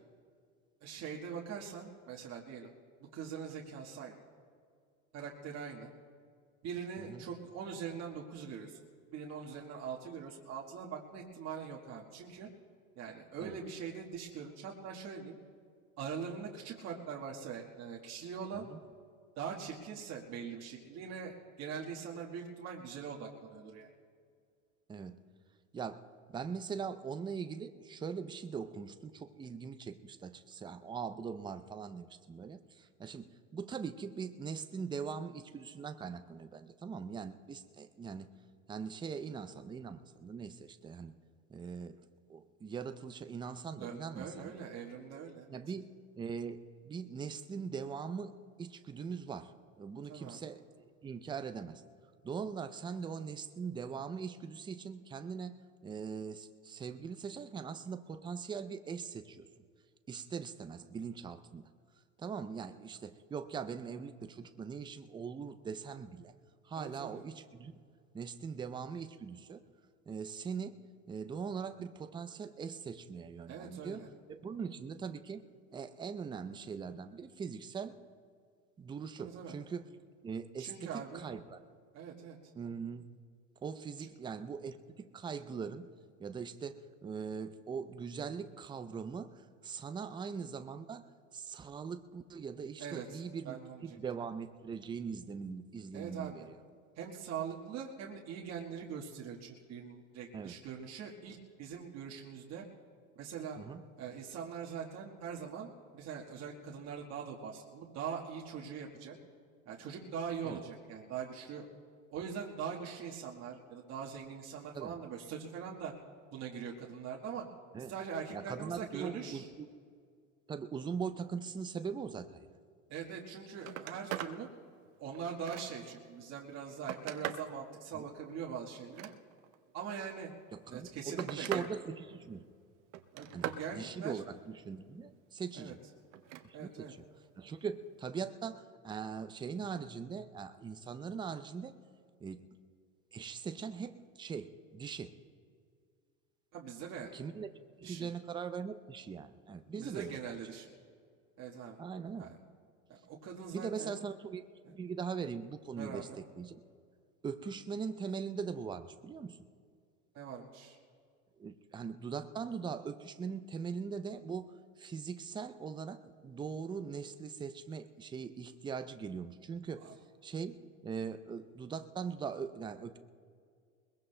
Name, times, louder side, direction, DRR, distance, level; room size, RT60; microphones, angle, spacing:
voice 1, 0.8-2.7 3.1-4.1 5.1-5.9 6.6-8.8 9.1-12.5 13.0-15.4 16.0-18.7 19.4-23.9 43.8-45.5 50.1-50.4 66.8-67.2 73.5-74.1 79.2-79.5 80.6-81.3 81.9-82.5 92.8-94.0 95.9-96.5 96.9-102.6 103.2-103.6 104.0-109.1 109.6-111.7 112.1-115.9 116.3-117.4 117.7-119.5 122.9-124.5 125.0-129.1 129.7-130.3 130.7-131.7 133.1-134.2 135.5-135.7 136.5-136.9 146.5-147.1 147.8-148.1 149.8-150.7 151.4-151.8 152.2-152.4 152.9-154.0 155.8-156.2 160.1-160.8 169.8-169.9, right 7 dB, 40° right, -2 dB, 1.5 m, -42 dB
voice 2, 25.7-26.0 26.3-38.3 38.7-41.2 41.5-42.0 42.3-44.5 45.5-45.9 46.2-50.6 51.0-51.8 52.2-55.5 55.8-59.5 60.1-61.7 62.2-66.3 66.6-67.7 68.1-69.6 70.1-70.8 71.1-75.4 75.7-78.0 78.8-79.9 80.2-81.6 82.5-83.1 83.6-85.9 86.2-91.0 91.3-96.5 100.3-100.5 103.6-103.8 110.4-110.6 114.7-114.9 117.7-117.9 118.3-119.7 120.5-122.5 127.9-128.0 130.7-132.4 133.3-135.8 136.4-137.0 137.4-141.8 142.2-142.4 143.1-145.1 147.1-147.5 147.8-150.2 151.8-152.3 153.5-154.4 154.7-156.1 156.3-156.6 157.2-159.4 161.4-169.9 170.2-173.0, right 6 dB, 10° right, 10 dB, 0.5 m, -41 dB
Telephone, 123.1-123.3 123.6-124.4 124.9-125.9 126.5-127.5 128.8-129.6 130.6-131.7 132.1-132.5 132.9-133.7 136.1-136.5 137.9-138.0, right 12 dB, 60° right, 0.8 m, -41 dB
21.5 x 21.0 x 2.2 m, 2.1 s
hypercardioid pair, 100°, 41 cm